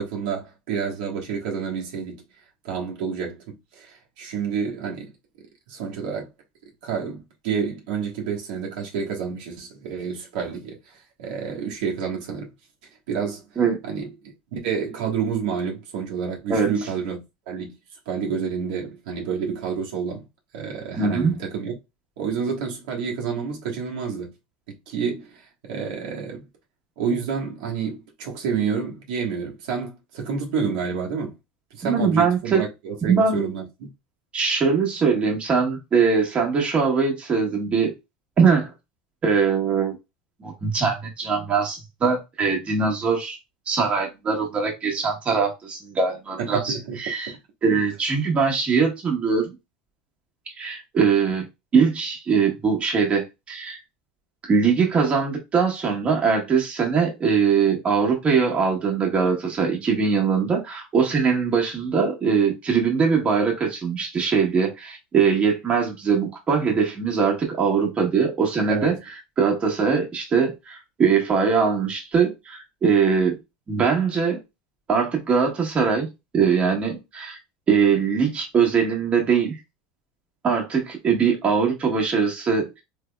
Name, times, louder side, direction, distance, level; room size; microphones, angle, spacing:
voice 1, 0.0-2.2 2.6-5.1 5.7-6.3 6.8-12.5 13.1-13.4 13.8-17.2 17.5-20.2 20.5-21.7 22.2-24.3 24.9-26.5 27.0-31.3 31.7-33.9 46.4-47.0 47.3-47.4 68.7-68.9, right 6 dB, 80° right, 1.3 m, -29 dB
voice 2, 21.0-21.3 31.8-32.6 33.1-33.5 34.3-37.9 38.4-38.7 39.2-40.0 40.4-43.4 43.7-47.3 47.6-49.5 50.6-51.4 51.7-53.8 54.5-69.0 69.4-73.4 73.7-74.4 74.9-76.1 76.3-77.4 77.7-79.5 80.4-82.8, right 5 dB, 25° right, 1.3 m, -21 dB
3.5 x 3.3 x 2.2 m
supercardioid pair, 125°, 4 cm